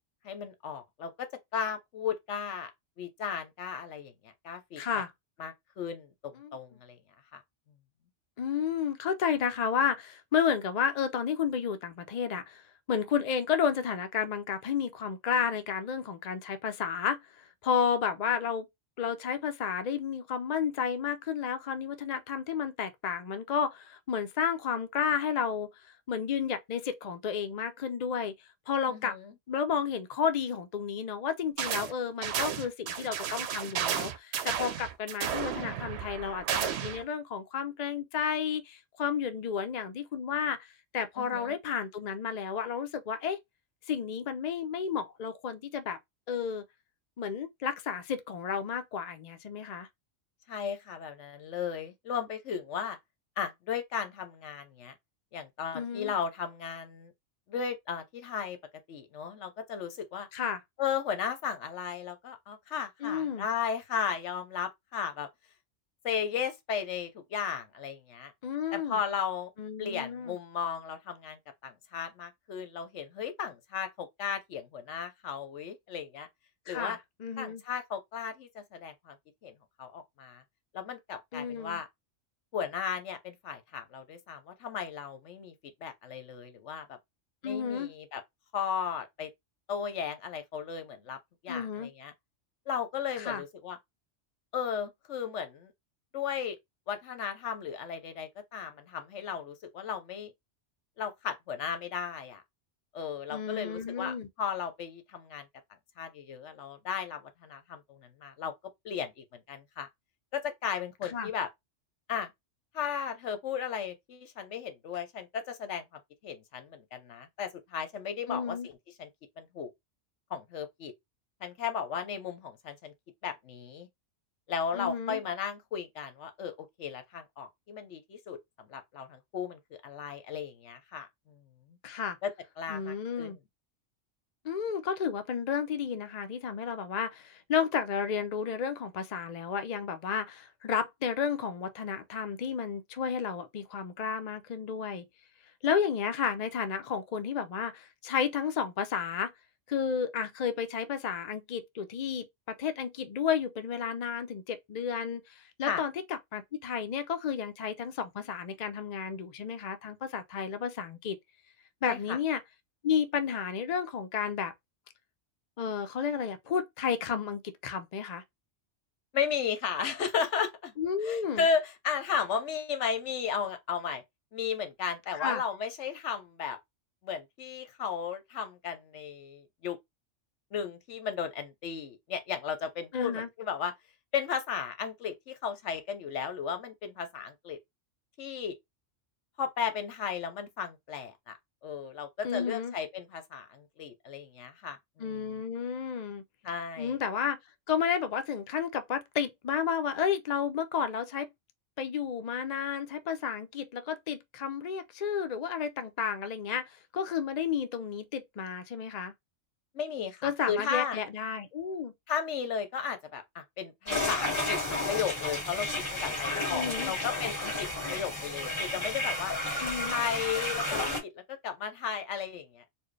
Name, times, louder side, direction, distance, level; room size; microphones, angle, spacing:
voice 1, 0.2-2.7 3.0-5.0 5.4-7.0 7.3-7.4 28.9-29.3 41.2-41.6 50.5-53.0 53.4-54.9 55.3-57.1 57.5-58.6 58.9-60.3 60.8-65.3 66.0-68.3 68.7-69.5 69.8-76.3 76.7-77.0 77.4-79.2 79.4-80.4 80.7-81.9 82.5-85.5 85.8-87.0 87.4-88.2 88.5-89.3 89.7-91.2 91.4-92.1 92.7-93.8 94.5-95.7 96.1-96.6 96.9-100.3 101.0-102.4 102.9-105.5 106.0-108.5 108.8-109.9 110.3-111.5 112.1-112.3 112.7-118.7 119.0-119.1 119.4-119.7 120.3-120.9 121.4-122.9 123.2-123.9 124.5-131.4 131.7-131.8 132.2-132.3 132.6-133.4 155.6-155.8 161.9-162.2 169.1-170.7 171.0-174.0 174.3-176.6 177.0-179.8 180.5-183.7 184.1-187.6 188.2-188.5 189.4-191.4 191.6-195.2 196.4-196.9 209.7-211.0 212.1-219.3 219.8-222.7, left 7 dB, 75° left, 1.0 m, -35 dB
voice 2, 4.8-5.1 6.4-6.6 8.4-12.6 12.9-18.7 19.0-25.7 26.1-28.3 28.7-29.1 29.5-40.7 40.9-43.4 43.9-46.0 46.3-46.6 47.2-49.9 55.7-56.1 60.3-60.6 63.0-63.4 68.4-69.0 69.6-70.4 76.7-77.6 81.3-81.8 87.4-87.9 91.5-91.9 93.2-93.4 103.3-104.3 111.0-111.3 118.3-118.7 124.7-125.2 131.8-132.2 132.7-133.4 134.4-145.0 145.6-149.3 149.7-155.9 156.3-161.2 161.8-162.4 162.8-164.5 165.6-168.2 170.8-171.5 175.1-175.4 182.9-183.3 192.2-192.7 195.0-196.2 196.8-197.4 197.7-201.3 201.8-209.1 210.2-211.9 216.5-216.9 219.6-220.0, left 7 dB, 50° left, 0.5 m, -32 dB
sound 1, 31.6-31.9 32.2-37.0, right 9 dB, 65° right, 0.8 m, -33 dB
sound 2, 213.9-221.0, left 2 dB, 25° left, 1.9 m, -32 dB
4.4 x 2.2 x 3.1 m
omnidirectional pair, 1.2 m